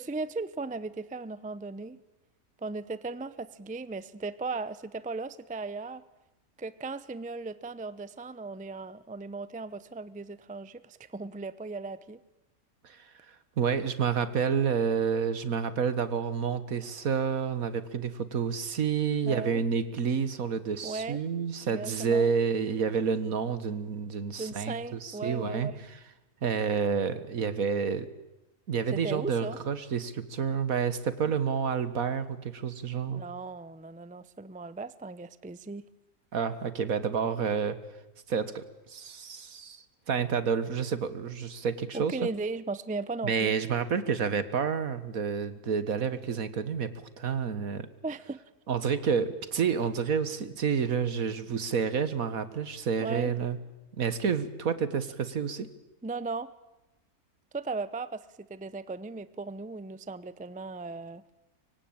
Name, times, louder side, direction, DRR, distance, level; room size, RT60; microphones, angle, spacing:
voice 1, 0.0-2.0 2.6-6.0 6.6-12.2 19.2-19.6 20.8-21.2 21.7-22.3 24.4-25.8 28.9-29.6 33.1-35.8 41.9-43.5 48.0-48.4 53.0-53.3 56.0-56.5 57.5-61.2, right 3 dB, 10° right, 15 dB, 0.5 m, -37 dB
voice 2, 13.6-25.7 26.4-28.1 28.7-33.2 36.3-37.8 38.3-42.2 43.2-47.9 48.7-53.6 54.0-55.7, right 6 dB, 70° right, 13 dB, 1.9 m, -29 dB
24.5 x 24.0 x 8.9 m, 0.99 s
omnidirectional pair, 1.5 m